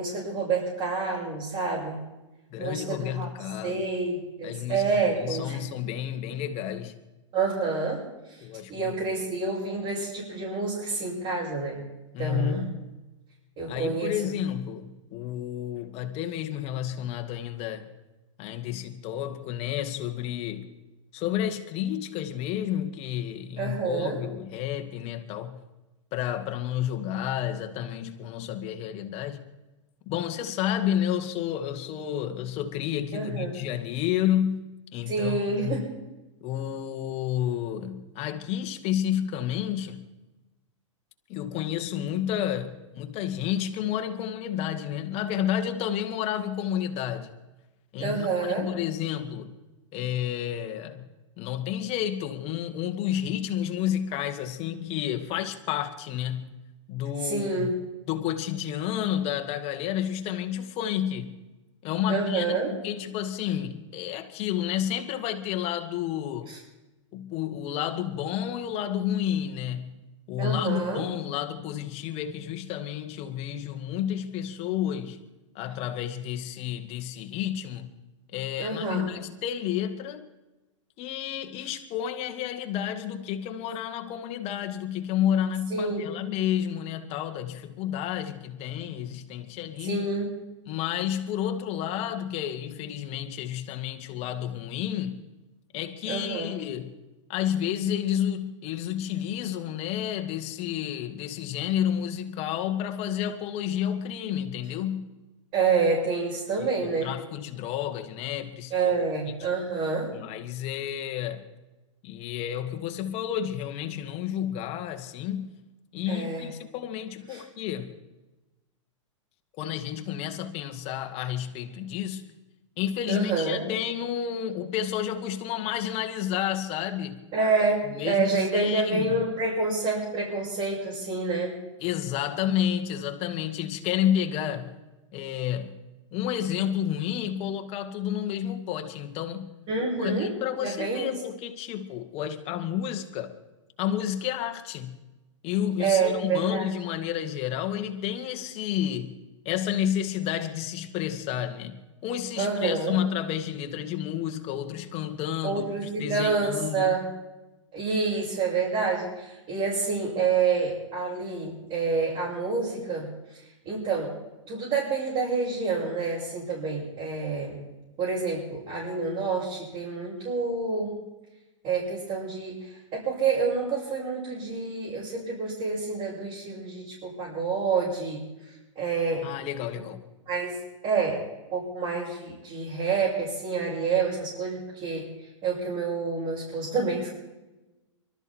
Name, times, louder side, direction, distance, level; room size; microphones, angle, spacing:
voice 1, 0.0-2.0 2.6-3.3 3.6-5.6 7.3-8.0 8.3-8.4 8.7-11.8 12.2-12.7 13.6-14.1 23.6-24.2 33.1-33.5 35.1-35.9 48.0-48.7 57.2-57.7 62.1-62.7 66.5-66.6 70.4-71.0 78.6-79.1 85.7-86.1 89.8-90.3 96.1-96.5 105.5-107.1 108.7-110.1 116.1-116.5 117.3-117.4 123.1-123.6 127.3-131.5 139.7-140.3 140.6-141.1 145.8-146.6 152.4-153.0 155.4-157.0 157.7-163.1 163.3-164.1 164.5-167.5 168.0-170.9 171.6-178.2 178.7-179.3 179.7-179.8 180.3-181.2 181.5-185.0 185.4-187.2, right 4 dB, 40° right, 6.6 m, -28 dB
voice 2, 2.5-3.9 4.4-7.0 8.4-9.0 12.1-12.9 13.7-17.9 18.4-20.7 21.1-25.6 26.1-29.4 30.1-35.9 36.4-40.0 41.3-47.3 47.9-49.6 49.9-51.1 51.4-56.5 56.9-57.7 58.1-61.4 61.8-62.6 62.8-66.5 67.1-70.0 70.3-75.2 75.6-77.9 78.3-80.2 81.0-90.1 90.7-95.2 95.7-97.0 97.3-105.1 106.6-109.0 109.3-109.4 110.1-111.5 112.0-115.5 115.9-117.9 119.6-122.2 122.8-127.2 127.9-129.3 131.8-134.8 135.1-135.8 136.1-139.5 140.0-143.4 143.8-145.0 145.4-149.2 149.5-157.0 179.2-180.0, left 10 dB, 40° left, 1.9 m, -30 dB
24.0 x 13.5 x 4.4 m
hypercardioid pair, 115°, 16 cm